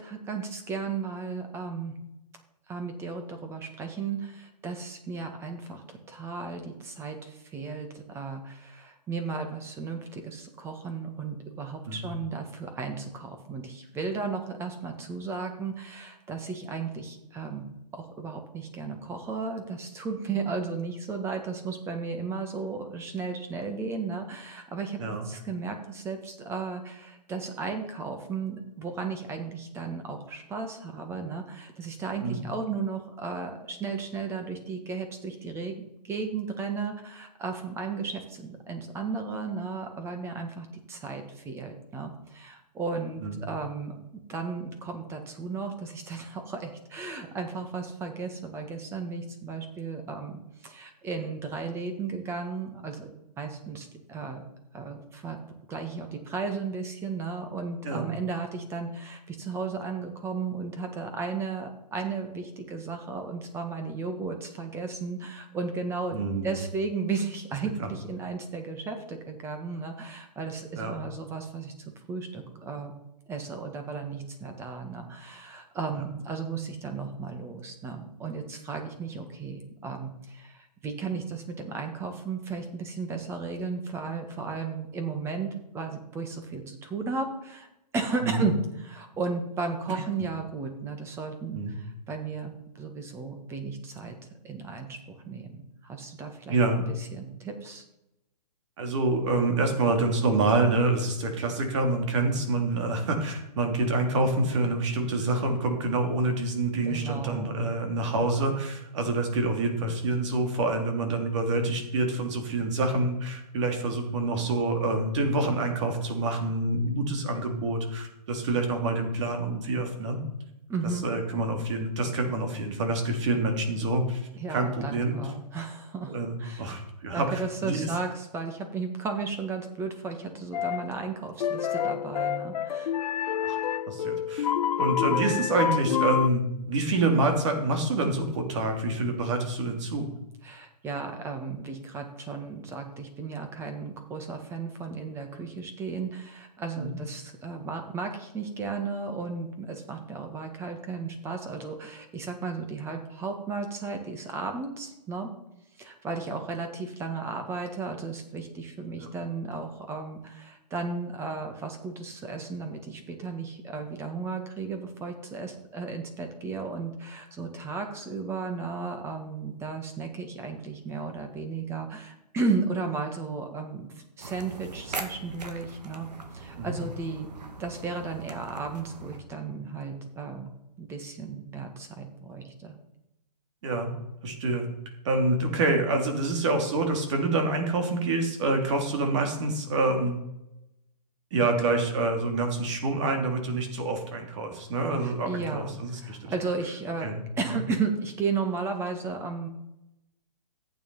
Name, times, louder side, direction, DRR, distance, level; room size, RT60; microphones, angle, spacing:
voice 1, 0.0-1.9 2.7-17.6 17.9-53.1 53.4-54.4 54.7-55.4 55.7-71.7 72.1-72.9 73.3-87.7 87.9-92.5 92.8-94.2 94.4-96.6 96.9-97.8 106.8-107.5 120.7-121.1 124.3-126.7 127.1-132.9 140.4-155.3 155.8-176.1 176.3-177.3 177.6-180.5 180.8-182.8 195.0-199.5, right 4 dB, 10° right, 5 dB, 1.7 m, -34 dB
voice 2, 66.1-66.5 67.8-67.9 70.8-70.9 88.2-88.5 89.9-90.0 91.5-91.7 96.5-96.8 98.8-120.2 121.0-124.2 124.5-125.1 126.1-127.9 133.4-133.6 133.9-134.5 134.8-140.1 146.7-147.0 159.0-159.1 176.6-176.8 183.6-183.9 184.2-184.7 185.0-190.2 191.3-196.3 197.0-197.6, right 2 dB, 45° right, 4 dB, 3.2 m, -27 dB
sound 1, 130.5-130.9 131.4-136.3, left 10 dB, 65° left, 0.5 m, -28 dB
sound 2, 174.2-179.2, right 4 dB, 75° right, 2.3 m, -40 dB
14.0 x 9.3 x 5.5 m, 0.88 s
hypercardioid pair, 155°, 21 cm